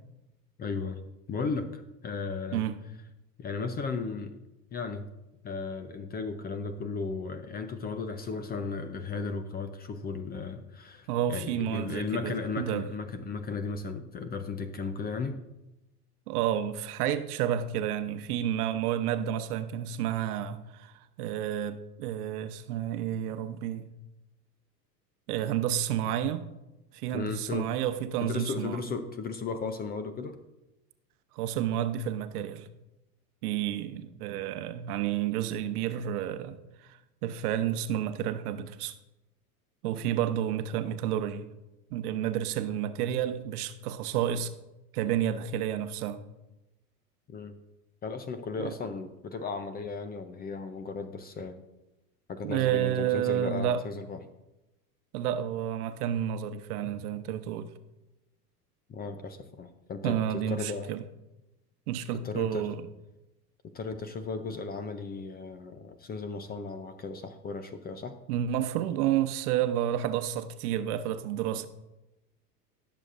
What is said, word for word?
ايوه بقول لك آه امم. يعني مثلا، يعني آه الانتاج والكلام ده كله، يعني انتوا بتقعدوا تحسبوا مثلا الهيدر، وبتقعدوا تشوفوا ال- اه، في يعني مواد ال- زي كده المكنه المكنه ده. المكنه المكنه دي مثلا تقدر تنتج كام وكده يعني. اه، في حاجات شبه كده يعني، في ما- ما- مادة مثلا كان اسمها آه آه اسمها ايه يا ربي، آه هندسة صناعية. في هندسة مم. صناعية وفي تنظيم تدرسوا صناعي. تدرسوا تدرسوا بقى خواص المواد وكده. خاص المواد دي في الماتيريال، في آه يعني جزء كبير آه في علم اسمه الماتيريال احنا بندرسه. وفي برضه ميتالورجي، بندرس الماتيريال مش كخصائص، كبنية داخلية نفسها. مم. هل أصلا الكلية أصلا بتبقى عملية يعني، ولا هي مجرد بس حاجات نظرية أنت بتنزل آه بقى لا، تنزل بره؟ لا هو مكان نظري فعلا زي ما انت بتقول. اه للأسف اه، فأنت آه دي بتضطر بقى، مشكلة، مشكلته. تضطر أنت تضطر أنت تشوف بقى الجزء العملي، آه، تنزل مصانع وكده صح، ورش وكده صح؟ المفروض اه، بس يلا الواحد أثر كتير بقى في فترة الدراسة.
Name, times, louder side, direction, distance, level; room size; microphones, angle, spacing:
voice 1, 0.6-1.0 1.3-2.6 3.4-4.4 4.7-5.1 5.4-15.4 27.1-27.7 28.2-30.4 47.3-47.5 48.0-51.6 52.3-54.2 58.9-60.9 62.2-62.7 63.7-68.2, left 4 dB, 20° left, 0.5 m, -35 dB
voice 2, 11.1-12.9 16.3-20.9 21.2-23.9 25.3-26.5 26.9-28.8 31.4-32.7 33.4-38.9 39.8-41.4 41.9-44.5 44.9-46.2 48.6-48.7 52.4-53.8 55.1-57.7 60.0-61.0 61.9-62.8 68.3-71.7, right 10 dB, 65° right, 0.9 m, -30 dB
18.5 x 6.8 x 2.5 m
hypercardioid pair, 100°, 50 cm